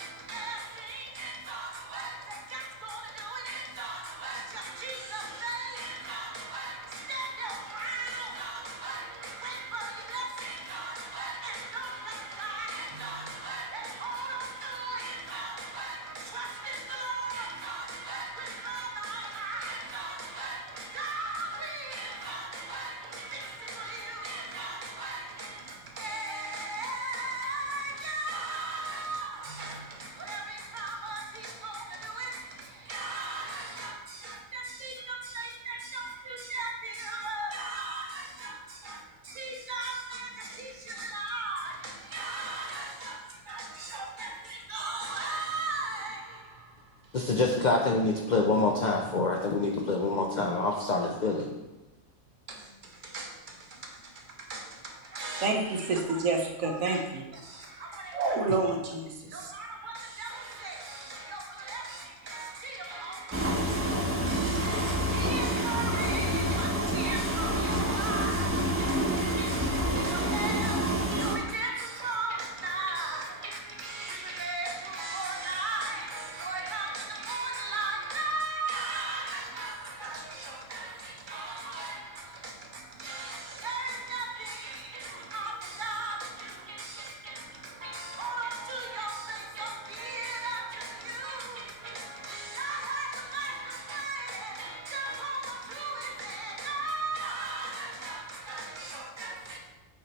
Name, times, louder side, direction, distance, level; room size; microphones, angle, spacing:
voice 1, 0.0-32.4 32.9-38.5 38.8-39.0 39.4-43.2 43.5-46.3 53.1-53.3 54.5-54.6 55.1-56.2 56.6-57.0 57.9-58.4 59.3-63.8 64.3-66.7 66.9-82.0 82.4-82.5 83.0-87.4 87.8-99.6, right 3 dB, 40° right, 0.9 m, -37 dB
voice 2, 47.1-51.5, left 3 dB, 65° left, 0.4 m, -26 dB
voice 3, 55.4-57.2 58.1-59.3, right 3 dB, 75° right, 1.2 m, -28 dB
sound 1, 63.3-71.4, equal, 15° right, 0.4 m, -28 dB
8.1 x 3.0 x 4.1 m
omnidirectional pair, 1.4 m